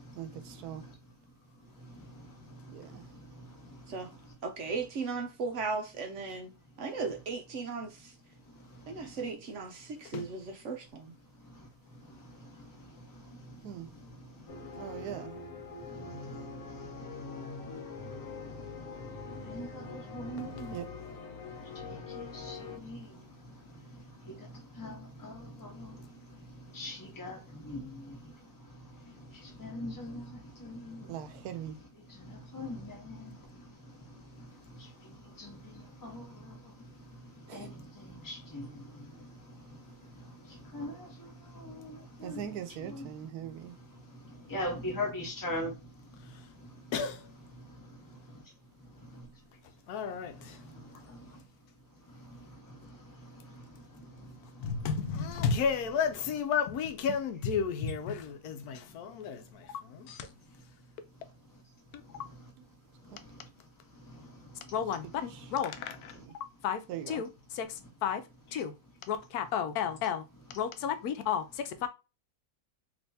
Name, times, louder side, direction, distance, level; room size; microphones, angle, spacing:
voice 1, 0.2-0.8 2.7-3.1 13.6-13.9 14.7-15.3 20.7-20.9 31.1-31.8 37.5-37.7 42.2-43.7 63.1-63.2 66.2-66.3 66.9-67.2, right 10 dB, 85° right, 1.1 m, -41 dB
voice 2, 2.4-2.8 3.5-3.8 9.1-9.2 12.1-13.4 14.2-14.3 16.4-17.4 17.7-19.3 19.6-19.9 22.1-23.8 24.1-24.4 25.8-27.1 29.0-29.6 30.1-30.3 30.6-31.1 32.4-32.6 34.1-34.3 34.7-34.8 35.3-35.7 36.2-36.4 36.8-37.1 37.4-37.7 38.3-38.4 38.8-39.1 39.9-40.1 40.4-40.8 41.1-41.5 41.9-42.0 43.9-44.2 46.4-46.6 48.0-48.3 50.6-51.2 54.1-54.5 64.3-64.5 68.5-68.6, left 5 dB, 45° left, 1.0 m, -61 dB
voice 3, 4.4-6.5 6.8-8.1 8.9-11.1, right 4 dB, 65° right, 0.8 m, -36 dB
sound 1, 14.5-22.8, left 4 dB, 65° left, 1.3 m, -44 dB
voice 4, 19.4-20.7 22.2-23.0 24.8-25.0 25.2-25.4 25.8-25.9 26.7-27.4 27.7-27.9 29.6-30.2 30.7-31.0 32.3-33.3 35.4-35.5 36.0-36.2 37.5-37.8 38.3-38.7 40.7-40.9 42.2-42.4 42.8-42.9 44.5-45.7, left 1 dB, 15° left, 0.9 m, -38 dB
voice 5, 49.9-50.6 54.6-60.3 62.1-62.2 64.7-66.2 66.6-66.8 67.1-68.2 68.5-68.7 69.1-70.2 70.5-71.9, left 7 dB, 80° left, 1.1 m, -32 dB
3.4 x 2.9 x 2.7 m
omnidirectional pair, 1.6 m